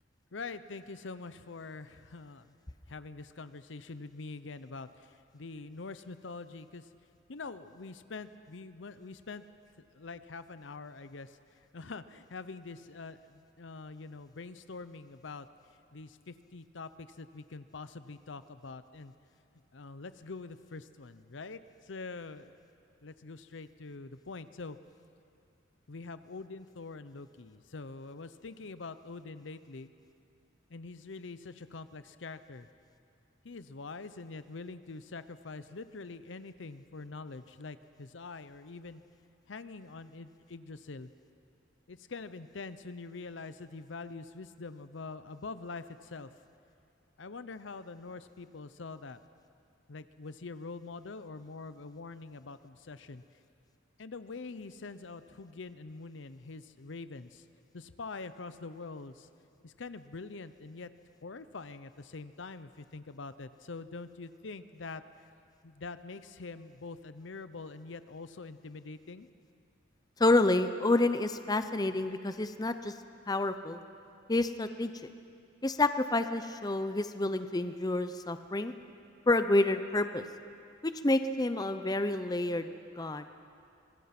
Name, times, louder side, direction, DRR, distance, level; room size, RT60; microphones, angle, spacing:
voice 1, 0.3-2.5 2.9-6.9 7.3-9.4 9.9-11.3 11.7-15.5 15.9-19.1 19.7-22.5 23.0-24.8 25.9-29.9 30.7-32.7 33.4-39.0 39.5-41.1 41.9-46.3 47.2-49.2 49.9-53.2 54.0-57.4 57.7-59.3 59.6-60.9 61.2-65.0 65.6-69.3, left 3 dB, 70° left, 13 dB, 0.7 m, -44 dB
voice 2, 70.2-72.9 73.3-73.8 74.3-74.9 75.6-78.7 79.3-80.2 80.8-82.7 83.0-83.3, left 2 dB, 20° left, 10 dB, 0.7 m, -28 dB
25.5 x 20.5 x 6.0 m, 2.4 s
head